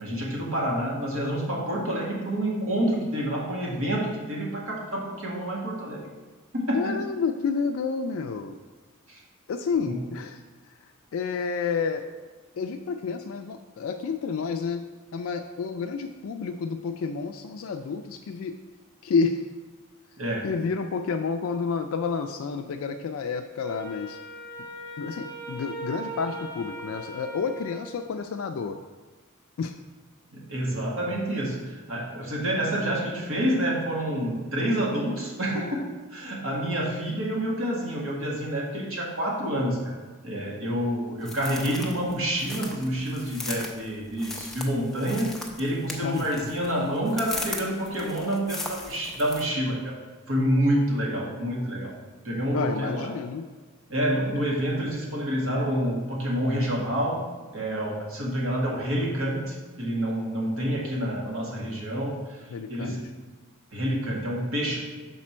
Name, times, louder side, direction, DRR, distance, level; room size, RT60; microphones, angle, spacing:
voice 1, 0.0-6.1 6.5-7.0 9.1-9.2 9.9-10.0 20.2-20.5 30.3-35.8 36.1-39.9 40.2-50.0 50.3-51.9 52.2-53.1 53.9-63.1 63.7-64.9, right 1 dB, 70° right, -3 dB, 1.6 m, -28 dB
voice 2, 6.7-8.6 9.5-10.4 10.8-12.1 12.6-14.8 15.1-18.6 19.0-19.5 20.4-24.2 25.0-28.8 29.6-29.8 46.0-46.3 52.5-53.5 62.5-63.0, left 5 dB, 65° left, 5 dB, 0.3 m, -30 dB
Wind instrument woodwind instrument, 23.6-28.3, right 1 dB, 45° right, 1.6 m, -40 dB
sound 1, 41.2-49.4, left 2 dB, ahead, 0.5 m, -38 dB
6.2 x 4.3 x 4.3 m, 1.4 s
head